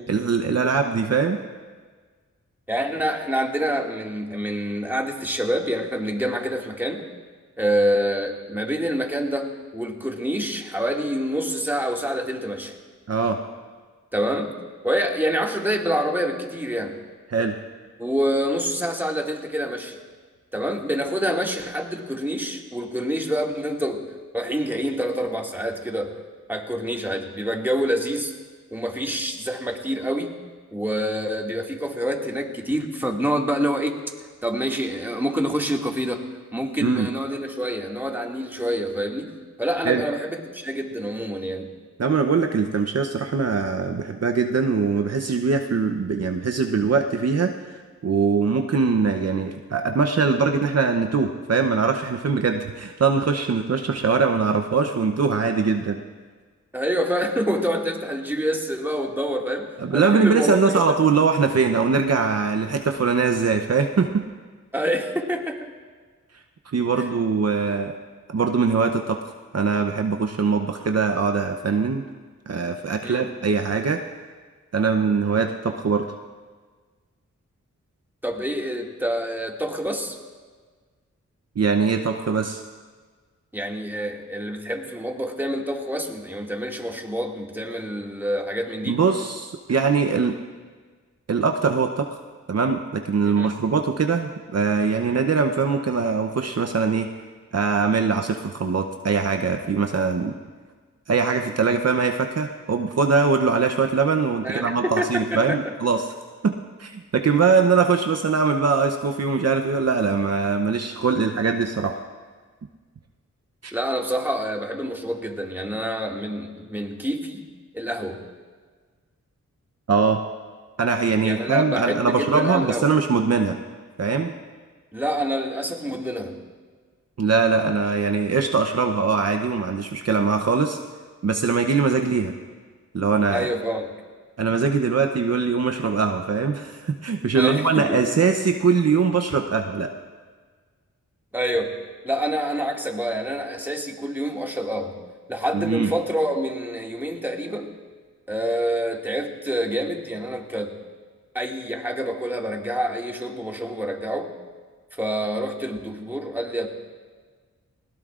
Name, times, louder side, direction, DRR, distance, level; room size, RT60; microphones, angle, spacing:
voice 1, 0.1-1.4 13.1-13.4 17.3-17.5 36.8-37.1 39.8-40.0 42.0-47.5 48.0-56.0 59.8-64.2 66.7-67.9 68.3-69.2 69.5-72.0 72.5-74.0 74.7-76.1 81.6-82.6 88.9-90.3 91.3-92.1 92.5-97.1 97.5-100.4 101.1-106.0 106.4-112.0 113.6-113.7 119.9-120.2 120.8-123.6 124.0-124.3 127.2-130.8 131.2-132.3 132.9-133.4 134.4-139.9 145.5-145.9, right 5 dB, 55° right, 5 dB, 0.8 m, -22 dB
voice 2, 2.7-7.0 7.6-12.7 14.1-14.5 14.8-17.0 18.0-20.0 20.5-24.0 24.3-26.2 26.5-28.3 28.7-30.3 30.7-34.0 34.4-36.2 36.5-39.3 39.6-41.7 56.7-60.6 64.7-65.7 67.0-67.1 73.0-73.3 78.2-80.2 83.5-89.0 93.3-93.5 104.4-105.6 113.7-117.4 117.7-118.2 121.2-122.9 124.9-126.3 133.3-133.9 137.3-138.2 141.3-141.8 142.0-145.0 145.3-147.7 148.3-150.8 151.3-154.3 155.0-156.7, equal, 5° right, 1 dB, 2.1 m, -27 dB
20.5 x 17.0 x 2.5 m, 1.5 s
cardioid pair, 40°, 31 cm